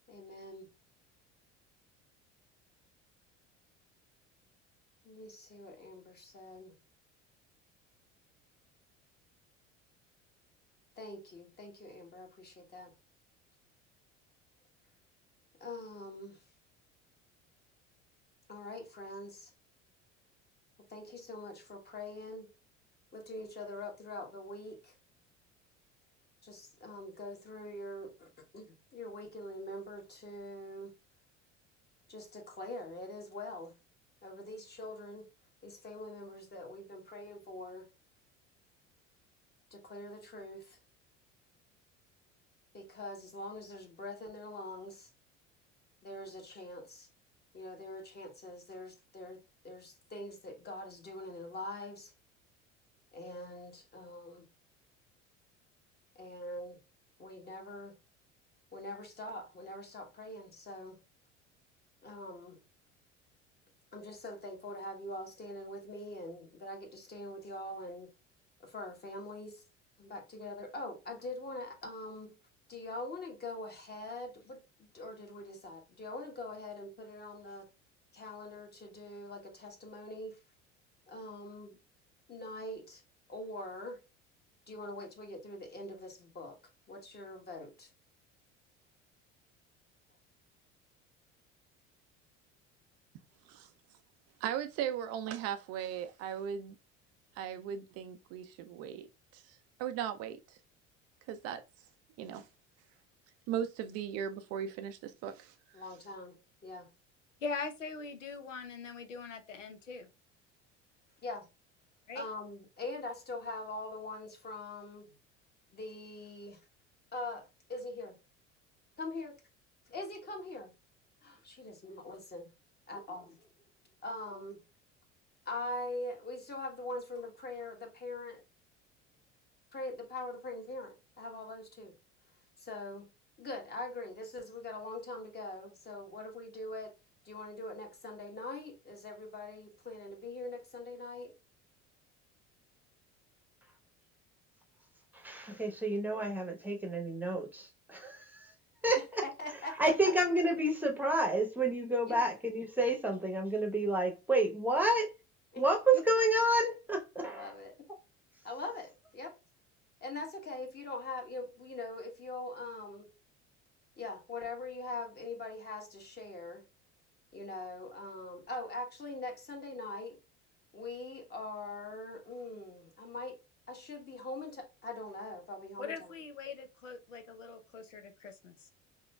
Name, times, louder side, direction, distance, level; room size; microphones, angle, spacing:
voice 1, 0.1-0.7 5.0-6.8 11.0-12.9 15.6-16.4 18.5-19.5 20.8-22.5 23.1-24.9 26.4-30.9 32.1-33.7 34.2-35.3 35.6-37.9 39.7-40.8 42.7-45.1 46.0-47.1 47.5-52.1 53.1-54.5 56.1-56.8 57.2-57.9 58.7-61.0 62.0-62.6 63.9-68.1 68.6-69.6 70.0-72.3 72.7-77.7 78.1-80.4 81.1-81.8 82.3-83.0 83.3-84.0 84.7-86.6 86.9-87.9 105.7-106.3 106.6-106.9 111.2-111.4 112.1-115.1 115.7-116.6 117.1-117.4 117.7-118.1 119.0-119.3 119.9-120.7 121.2-122.5 122.9-123.4 124.0-124.6 125.4-128.4 129.7-131.9 132.6-133.1 133.4-136.9 137.2-141.3 148.9-150.1 152.1-152.3 155.5-155.6 155.9-156.2 157.2-157.9 158.4-159.3 160.0-163.1 164.0-166.6 167.3-170.2 170.7-173.4 173.7-176.1, left 2 dB, 25° left, 1.2 m, -43 dB
voice 2, 94.4-96.8 97.4-99.1 99.3-100.6 101.3-101.6 102.2-102.4 103.5-105.5, right 9 dB, 45° right, 0.4 m, -38 dB
voice 3, 107.4-110.1 112.1-112.2 175.8-178.7, left 5 dB, 80° left, 0.6 m, -42 dB
voice 4, 145.1-148.5 148.8-149.2 149.8-155.1 155.5-157.5, right 1 dB, 5° right, 0.9 m, -30 dB
5.4 x 2.2 x 2.2 m
figure-of-eight pair, 65°, 37 cm